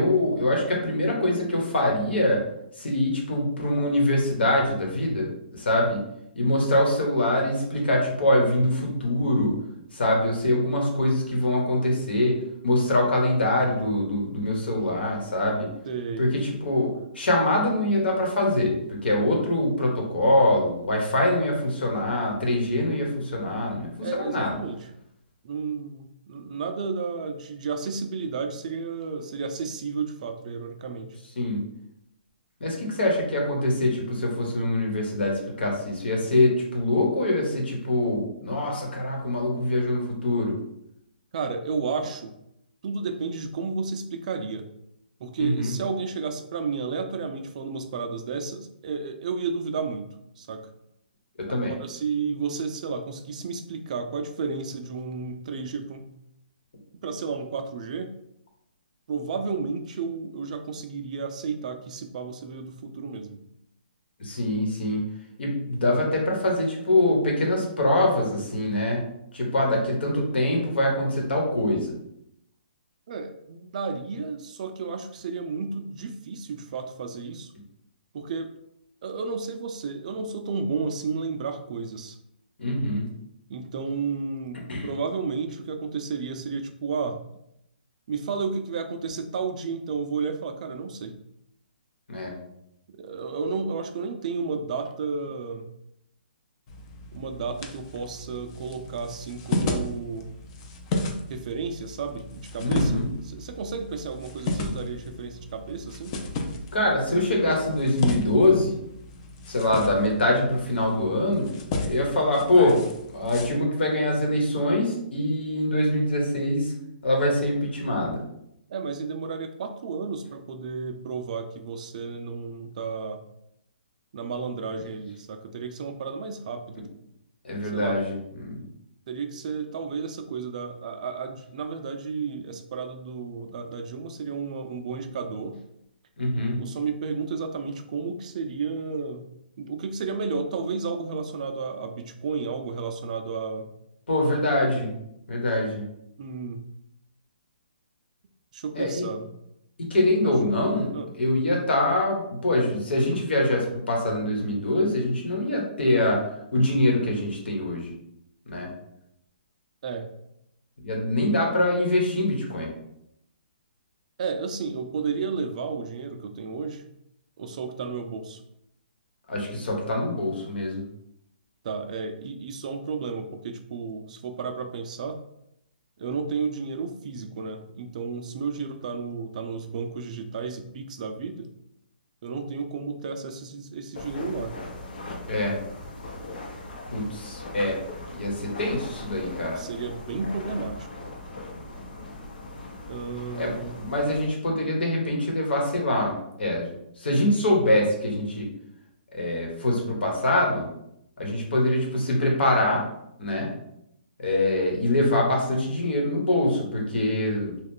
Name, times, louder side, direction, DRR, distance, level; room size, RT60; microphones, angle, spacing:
voice 1, 0.0-2.4 2.8-6.0 6.3-9.6 9.9-15.7 16.2-24.5 31.4-31.6 32.6-40.6 45.4-45.7 51.4-51.7 64.2-65.1 65.4-69.0 69.3-71.9 82.6-83.0 84.7-84.9 92.1-92.4 102.6-103.1 106.7-108.8 109.5-111.5 111.9-112.8 113.1-116.7 117.0-118.2 127.4-128.6 136.2-136.6 144.1-144.9 145.3-145.8 148.7-149.1 149.9-156.2 156.5-157.9 158.5-158.7 160.8-162.7 169.3-170.8 185.3-185.6 186.9-187.8 188.1-189.6 193.4-196.7 197.0-198.5 199.1-200.6 201.2-202.8 203.2-203.5 204.2-207.6, left 1 dB, 80° left, 0 dB, 1.2 m, -24 dB
voice 2, 15.9-16.3 24.0-24.9 25.4-31.1 41.3-42.3 42.8-44.7 45.2-50.7 51.5-56.1 57.0-58.1 59.1-63.4 73.1-77.5 78.1-78.5 79.0-82.2 83.5-87.2 88.1-91.2 93.0-95.7 97.1-100.3 101.3-106.2 118.7-123.2 124.1-126.9 127.7-128.0 129.1-135.6 136.6-143.7 146.2-146.6 148.5-149.3 150.9-151.1 159.8-160.1 164.2-166.8 167.4-168.4 171.6-175.2 176.0-181.5 182.2-184.6 189.6-190.9 192.9-193.8, right 5 dB, 45° right, 6 dB, 0.4 m, -32 dB
sound 1, 96.7-113.5, left 2 dB, 30° left, 0.4 m, -34 dB
sound 2, 183.9-194.3, left 2 dB, 55° left, 0.8 m, -39 dB
3.0 x 2.3 x 3.6 m, 0.77 s
hypercardioid pair, 160°, 6 cm